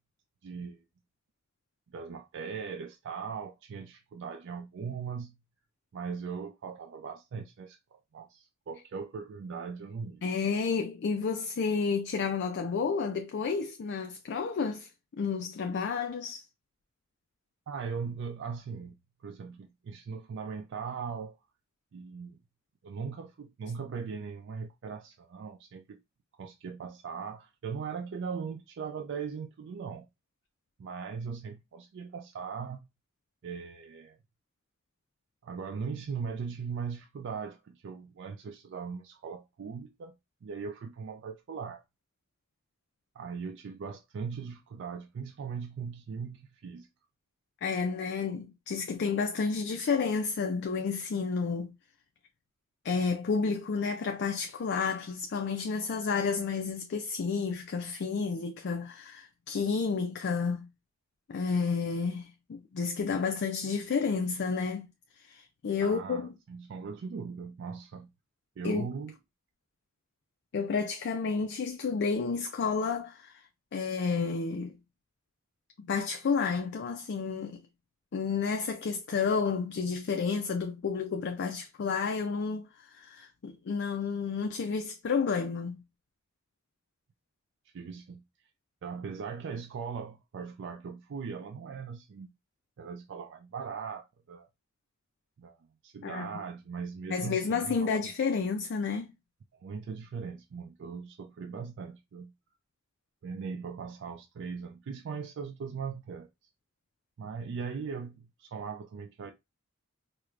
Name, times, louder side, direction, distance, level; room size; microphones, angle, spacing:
voice 1, 0.4-0.8 1.9-5.4 5.9-10.2 17.7-18.9 19.2-21.4 21.9-22.4 22.8-26.0 26.4-30.1 30.8-32.8 33.4-34.2 35.4-40.1 40.4-41.8 43.2-46.9 65.8-68.1 68.6-69.1 87.7-88.2 88.8-92.3 92.8-94.5 95.4-95.6 95.8-98.1 99.5-102.3 103.2-106.3 107.2-109.3, right 5 dB, 60° right, 0.4 m, -39 dB
voice 2, 10.2-14.9 15.2-16.4 47.6-51.7 52.8-60.7 61.3-64.9 65.2-66.3 68.6-68.9 70.5-73.4 73.7-74.8 75.8-77.6 78.1-85.8 96.0-96.3 97.1-99.1, left 5 dB, 55° left, 0.4 m, -31 dB
4.6 x 2.2 x 2.4 m
head